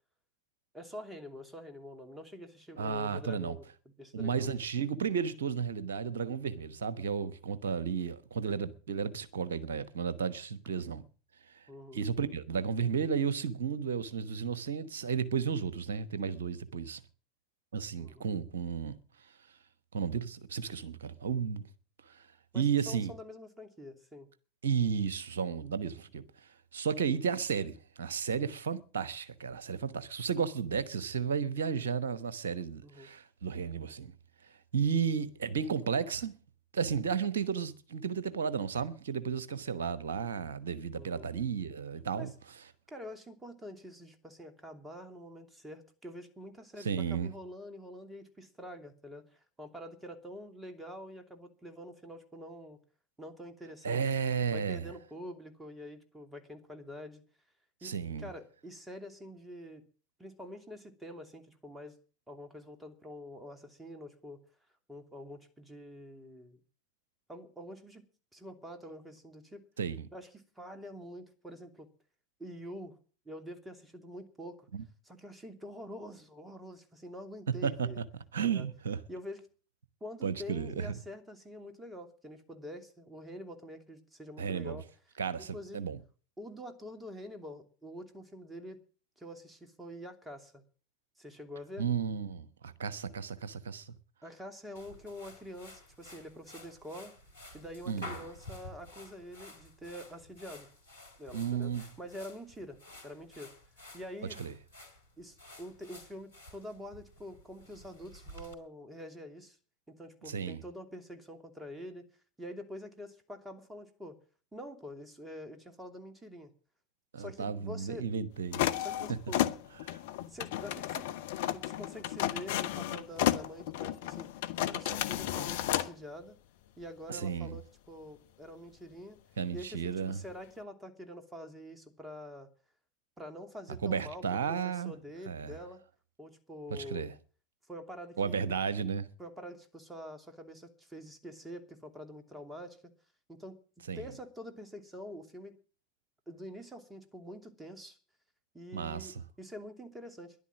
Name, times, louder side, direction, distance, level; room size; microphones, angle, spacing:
voice 1, 0.7-4.6 11.7-12.0 18.0-18.3 22.5-24.3 32.8-33.1 40.9-41.3 42.2-42.3 42.9-52.8 53.2-54.0 54.5-57.2 57.8-59.8 60.2-62.0 62.3-64.4 64.9-66.6 67.3-68.0 68.3-69.6 70.1-71.9 72.4-73.0 73.2-74.7 75.0-78.0 78.4-78.7 79.1-79.4 80.0-84.8 85.4-85.8 86.4-88.8 89.2-90.6 91.2-91.9 94.2-97.1 97.5-100.7 101.2-102.8 103.0-103.5 103.9-104.4 105.2-109.6 109.9-112.1 112.4-114.2 114.5-116.5 117.2-118.1 118.8-119.4 120.3-121.1 121.5-124.3 124.6-126.4 126.8-129.2 129.5-132.5 133.2-135.8 136.2-137.1 137.7-138.4 139.2-142.9 143.3-143.6 143.9-145.6 146.3-148.0 148.5-150.4, equal, 10° right, 2.8 m, -46 dB
voice 2, 2.8-3.6 4.1-11.0 11.9-17.0 17.7-19.0 19.9-21.6 22.1-22.2 22.5-23.1 24.6-26.2 26.7-34.1 34.7-36.3 36.7-42.3 46.8-47.3 53.8-54.9 57.8-58.3 69.8-70.1 74.7-74.8 77.6-78.0 78.3-79.0 80.2-80.9 84.4-84.8 85.2-86.0 91.8-93.9 97.9-98.2 101.3-101.8 104.4-104.5 110.3-110.6 117.1-118.7 119.9-120.0 127.1-127.6 129.4-130.2 133.8-134.9 135.3-135.6 136.7-137.1 138.2-139.1 143.9-144.1 148.7-149.1, right 6 dB, 70° right, 1.1 m, -33 dB
sound 1, 94.7-108.5, left 2 dB, 85° left, 3.6 m, -51 dB
sound 2, 118.5-125.9, left 12 dB, 60° left, 0.9 m, -33 dB
12.5 x 11.0 x 7.3 m
figure-of-eight pair, 80°, 0 cm